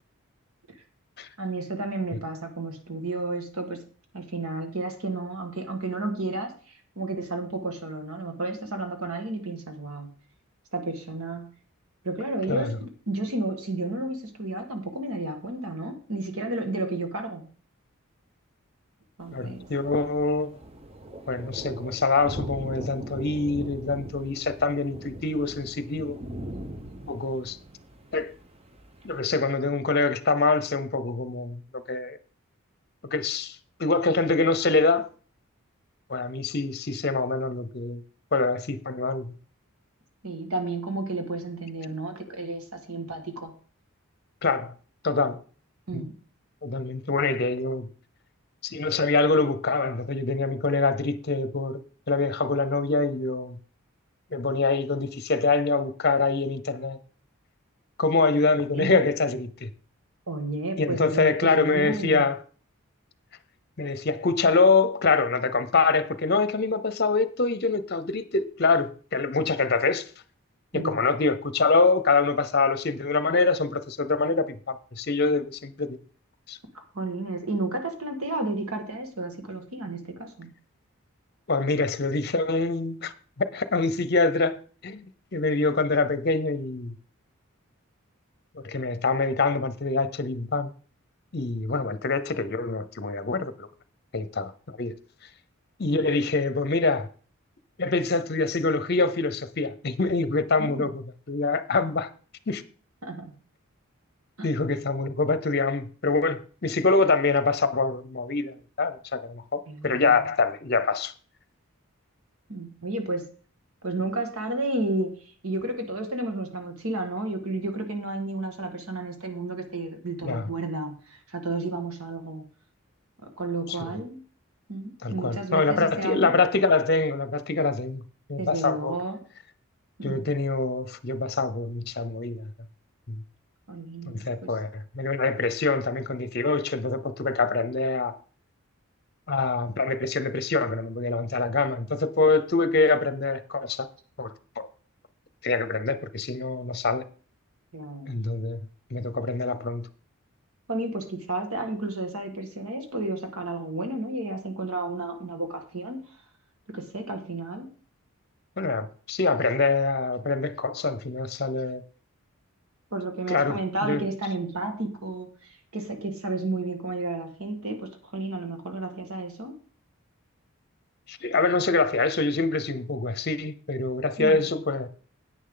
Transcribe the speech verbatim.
A mí esto también me pasa, como estudio esto, pues al final, quieras que no, aunque, aunque no lo quieras, como que te sale un poco solo, ¿no? A lo mejor estás hablando con alguien y piensas, wow, esta persona. Pero claro, ellos, Claro. yo si, no, si yo no lo hubiese estudiado, tampoco me daría cuenta, ¿no? Ni siquiera de lo, de lo que yo cargo. Claro, Entonces, yo, pues no sé, como se ha dado, supongo, de tanto ir, de tanto ir, ser también intuitivo, sensitivo, un poco, eh, yo que sé, cuando tengo un colega que está mal, sé un poco como lo que, lo que es, igual que hay gente que no se le da, pues a mí sí, sí sé más o menos lo que puedo decir para algo. sí, también como que le puedes entender, ¿no? Te- eres así empático. Claro, total, Mm. totalmente. Bueno, y que yo, si no sabía algo, lo buscaba, entonces yo tenía a mi colega triste por que la había dejado con la novia y yo me ponía ahí con diecisiete años a buscar ahí en internet cómo ayudar a mi colega que está triste. Oye, Y pues entonces, muy, pues claro, me muy bien. decía, me decía, escúchalo, claro, no te compares, porque no, es que a mí me ha pasado esto y yo no he estado triste. Claro, que mucha gente hace eso. Y es como, Mm. no, tío, escúchalo, cada uno pasa, lo siente de una manera, son procesos de otra manera, pim, pam. Pues sí, yo de- siempre digo eso. Jolines, ¿y nunca te has planteado dedicarte a eso, a la psicología en este caso? Pues mira, se lo dije a un, a un psiquiatra que me vio cuando era pequeño y porque me estaba medicando para el T D A H, pim, pam. Y bueno, el T D A H que yo no estoy muy de acuerdo, pero bueno, ahí estaba, todavía. Y yo le dije, pues mira, he pensado estudiar psicología o filosofía. Y me dijo que está muy loco para estudiar ambas. Dijo que está muy loco para estudiar ambas. Pero bueno, mi psicólogo también ha pasado por movidas y tal, o sea que a lo mejor, pero ya es tarde, ya paso. Mm. Oye, pues, pues nunca es tarde y, y yo creo que todos tenemos nuestra mochila, ¿no? Yo, creo- yo creo que no hay ni una sola persona en este mundo que esté del todo Ya, cuerda. O sea, todos llevamos algo. Con lo cual, sí, mm, tal cual. muchas No, la veces ese práctica, la algo, práctica la tengo, la práctica la tengo. Yo he desde pasado por, luego, yo he mm, tenido, yo he pasado por muchas movidas, ¿no? jolines, Entonces, pues pues, me dio una depresión también con dieciocho, entonces pues tuve que aprender a, a en plan depresión, depresión, pero no podía levantar la cama. Entonces, pues tuve que aprender cosas, porque, pues, tenía que aprender porque si no, no sale. ya. Entonces, me tocó aprenderlas pronto. Oye, pues quizás de- incluso de esa depresión hayas podido sacar algo bueno, ¿no? Y hayas encontrado una, una vocación, yo qué sé, que al final, Bueno, sí, aprender, aprendes cosas, al final sale, pues lo que me has claro, comentado de que yo, eres tan empático, que, sa- que sabes muy bien cómo ayudar a la gente, pues, jolín, a lo mejor gracias a eso. sí, a ver, no sé, gracias a eso, yo siempre he sido un poco así, pero gracias a Mm. eso, pues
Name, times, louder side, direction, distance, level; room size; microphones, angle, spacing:
voice 1, 1.4-3.8 4.1-10.1 10.7-11.5 12.0-17.5 19.2-19.7 40.2-43.5 45.9-46.1 58.7-58.9 60.3-62.3 70.7-71.0 76.7-80.5 100.6-100.9 103.0-103.3 104.4-104.5 109.7-110.2 112.5-113.3 113.8-115.1 115.4-122.4 123.4-124.2 124.7-126.4 128.4-129.2 130.0-130.2 133.7-134.5 147.7-148.1 150.7-156.0 156.7-157.7 162.9-165.3 165.7-169.5 174.2-174.5, right 2 dB, 90° right, 1.9 m, -32 dB
Thunder, 19.2-29.2, right 1 dB, 25° right, 0.8 m, -40 dB
voice 2, 19.3-20.5 21.3-26.2 27.1-27.6 28.1-28.3 29.0-32.2 33.1-35.1 36.1-38.0 38.3-39.3 44.4-44.7 45.0-45.4 45.9-46.1 46.6-47.9 48.6-51.8 52.1-53.6 54.3-57.0 58.0-59.7 60.8-62.4 63.8-70.1 70.7-76.0 76.5-76.6 81.5-84.6 84.8-85.1 85.3-86.9 88.5-90.7 91.3-93.7 94.1-94.9 95.8-97.1 97.8-102.1 102.5-102.6 104.4-111.1 120.2-120.5 125.0-128.0 128.3-129.0 130.0-132.4 133.1-133.2 134.1-138.1 139.3-143.9 144.2-144.3 144.6-144.7 145.4-147.0 148.1-148.6 148.9-149.9 158.6-161.8 163.3-164.1 171.1-174.9, left 3 dB, 50° left, 0.7 m, -25 dB
10.0 x 8.9 x 3.9 m
head